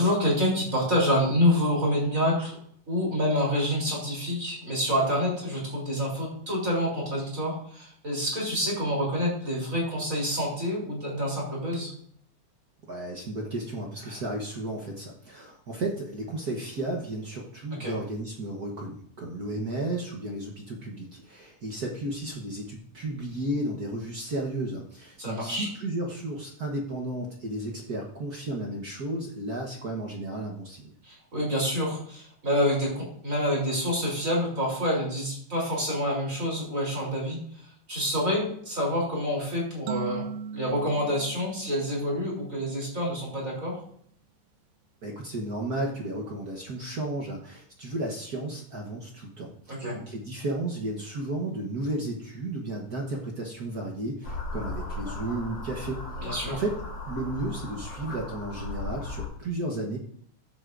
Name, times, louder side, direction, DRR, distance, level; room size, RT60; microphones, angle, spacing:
voice 1, 0.0-2.5 2.9-11.9 14.1-14.2 17.8-17.9 25.2-25.7 31.0-40.3 40.5-43.7 49.7-49.9 56.2-56.6, equal, 25° right, -3 dB, 3.6 m, -27 dB
voice 2, 12.9-30.9 45.0-56.8 57.1-60.0, right 1 dB, 60° right, 0 dB, 1.0 m, -33 dB
sound 1, 39.9-42.5, right 6 dB, 80° right, 1.9 m, -38 dB
sound 2, 54.2-59.3, left 2 dB, 70° left, 5.1 m, -36 dB
14.5 x 7.9 x 2.6 m, 0.64 s
omnidirectional pair, 3.4 m